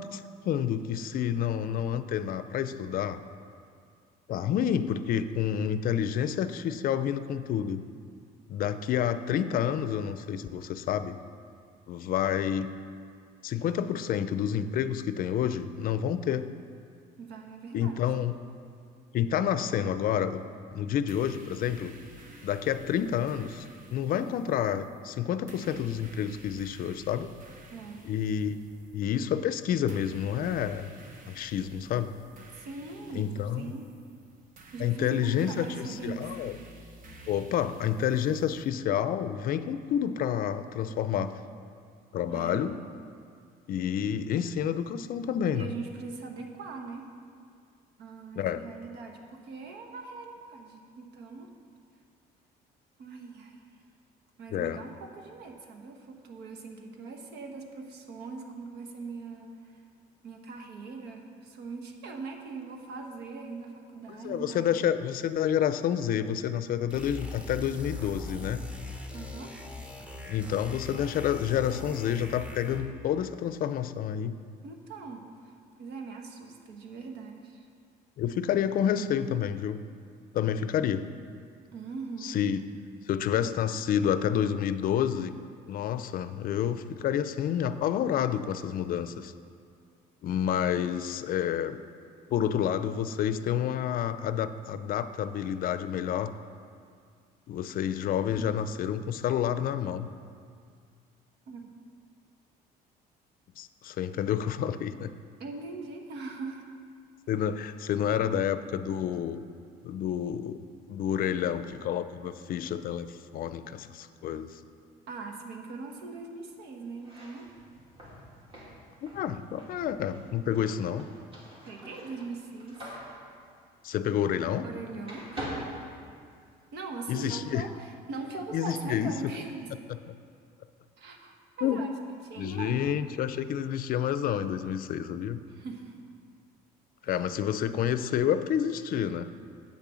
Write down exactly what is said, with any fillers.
você tá falando que se não, não antenar para estudar, tá ruim, porque com inteligência artificial vindo com tudo, daqui a trinta anos, eu não sei se você sabe, vai cinquenta por cento dos empregos que tem hoje não vão ter. Vai, é verdade. Então, quem está nascendo agora, no dia de hoje, por exemplo, daqui a trinta anos, não vai encontrar cinquenta por cento dos empregos que existem hoje, sabe? É. E, e isso é pesquisa mesmo, não é achismo, sabe? Sim, Então, sim. a inteligência Justamente sobre artificial, isso. opa, a inteligência artificial vem com tudo para transformar trabalho e ensino e educação também, E a né? gente precisa adequar, né? A É. realidade, porque é uma realidade. Então, ai, ai. Mas me dá um É. pouco de medo, sabe? O futuro, assim, o que que vai ser das profissões, como que vai ser minha, minha carreira, principalmente eu, né? Que vou fazer ainda a Pois é, faculdade. você é da, ge- você é da geração Z, você nasceu até, dois- até dois mil e doze, né? Aham. Então você é da gera- geração Z, já tá pegando toda essa transformação aí. Então, pois é, me assusta, de verdade. Eu ficaria com receio também, viu? Também ficaria. Uhum. Se, se eu tivesse nascido até dois mil e doze, nossa, eu ficaria assim, apavorado com essas mudanças. Mas, é, por outro lado, vocês têm uma ada- adaptabilidade melhor. Vocês jovens já nasceram com o celular na mão. Você entendeu o que eu falei, né? Entendi. Você não, você não era da época do, do, do orelhão que colocava ficha telefônica, essas coisas. Ah, se bem que eu nasci em dois mil e seis, né? Então, Ah, então é, não pegou isso não? peguei dois mil e seis. Você pegou o orelhão? Orelhão. Não, assim, não que Existia, eu, não que eu usasse, existia né? isso? Também. Mas eu acho que tinha. Gente, eu achei que não existia mais não em dois mil e seis, sabia? É, mas se você conheceu é porque existia, né?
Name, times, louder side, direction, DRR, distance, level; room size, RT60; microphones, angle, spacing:
voice 1, 0.0-3.2 4.3-7.8 8.5-11.2 11.9-12.7 13.4-16.5 17.7-18.4 19.1-20.4 20.7-21.9 22.4-23.6 23.9-27.3 28.0-28.6 28.9-30.9 31.3-32.1 33.1-33.6 34.8-36.6 37.3-41.4 42.1-42.8 43.7-45.7 48.4-48.6 54.5-54.8 64.1-68.6 70.3-74.4 78.2-79.8 80.3-81.1 82.2-82.6 83.1-85.3 85.7-89.3 90.2-91.8 92.3-96.3 97.5-100.1 103.6-105.1 107.3-109.4 109.8-114.6 119.0-121.1 123.8-124.7 127.1-127.7 128.5-129.1 129.9-130.0 131.6-131.8 132.4-135.4 137.0-139.3, left 9 dB, 60° left, 12 dB, 0.5 m, -29 dB
voice 2, 17.2-18.1 27.7-28.1 32.5-33.9 34.7-36.3 37.0-37.3 42.3-42.7 45.5-47.1 48.0-51.5 53.0-53.6 54.4-59.6 60.2-64.7 69.1-69.6 74.6-75.3 75.8-77.7 81.7-82.4 101.5-101.7 105.4-106.7 108.0-108.5 115.1-117.5 121.6-122.8 124.6-125.7 126.7-129.7 131.0-131.9 132.2-132.8 135.5-136.0 137.0-137.2, right 4 dB, 75° right, 4 dB, 1.2 m, -41 dB
sound 1, 21.1-38.7, right 2 dB, 50° right, 1.2 m, -52 dB
sound 2, 66.9-73.0, left 2 dB, 5° right, 0.9 m, -41 dB
sound 3, 116.9-124.7 125.0-126.7, equal, 30° right, 2.6 m, -44 dB
8.4 x 6.8 x 6.2 m, 2.2 s
cardioid pair, 110°, 17 cm